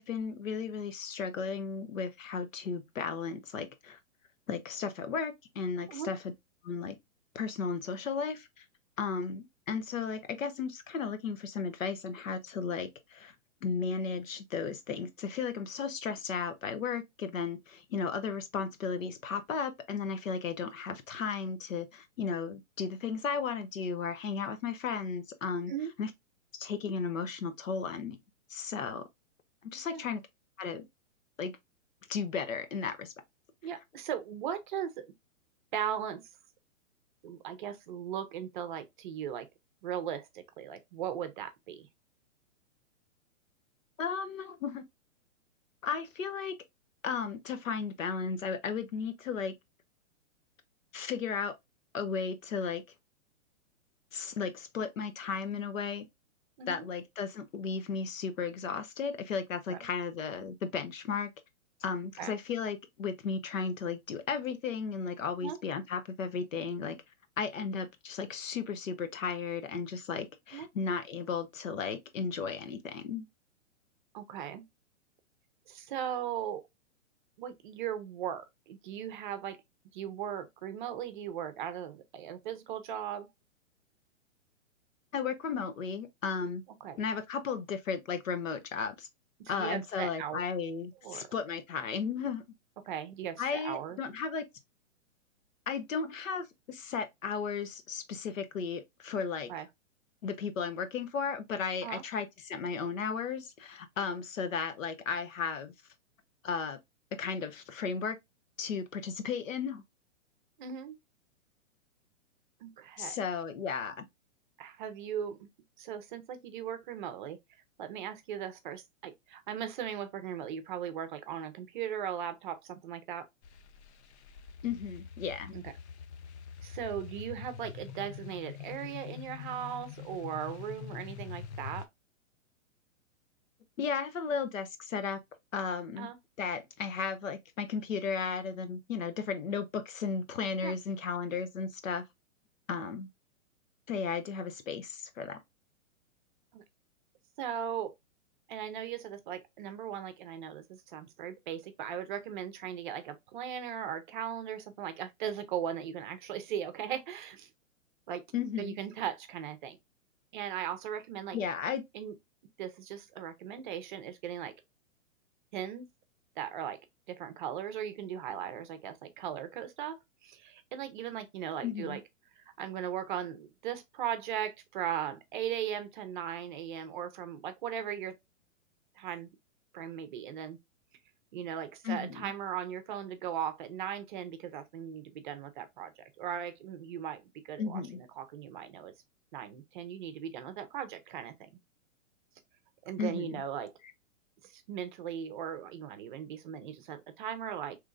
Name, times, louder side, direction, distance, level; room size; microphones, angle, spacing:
voice 1, 0.0-4.0 4.5-6.2 6.6-6.9 7.3-8.6 9.0-13.3 13.6-25.7 26.0-26.1 26.5-28.2 28.5-29.0 29.6-30.2 30.6-30.9 31.4-31.5 32.1-33.1 44.0-44.8 45.8-46.6 47.0-49.5 50.9-51.5 51.9-52.8 54.1-56.1 56.7-61.3 61.8-67.0 67.4-73.3 85.1-86.6 87.0-89.1 89.5-92.4 93.4-94.4 95.7-99.5 100.2-105.7 106.4-106.8 107.1-108.2 108.6-109.8 113.0-114.1 124.6-125.5 133.8-135.2 135.5-136.1 136.4-142.0 142.7-143.1 143.9-145.4 158.3-158.8 161.3-161.8 171.6-172.0 181.8-182.3 187.6-188.0 193.0-193.4, left 5 dB, 80° left, 0.9 m, -35 dB
voice 2, 33.6-35.1 35.7-36.2 37.2-39.5 39.8-41.9 56.6-56.9 59.7-59.9 62.2-62.4 65.4-65.6 70.5-70.7 74.1-74.6 75.7-76.6 77.4-79.6 79.9-83.3 86.8-87.0 89.4-90.4 91.0-91.3 92.9-94.0 99.5-99.7 101.8-102.0 110.6-110.9 112.6-113.2 114.6-115.5 115.8-117.4 117.8-123.3 125.5-125.7 126.6-131.9 136.0-136.2 140.6-140.7 146.5-146.6 147.4-147.9 148.5-157.5 158.1-158.2 158.6-159.8 160.3-161.4 161.9-162.1 162.6-164.5 165.5-165.9 166.4-166.8 167.1-172.0 172.4-178.2 179.0-179.3 179.7-180.6 181.3-185.9 186.2-188.9 189.3-191.5 192.8-193.7 194.4-197.8, right 9 dB, 40° right, 0.6 m, -38 dB
sound 1, 123.4-131.9, left 8 dB, 55° left, 0.6 m, -45 dB
3.6 x 3.1 x 2.4 m
hypercardioid pair, 140°, 39 cm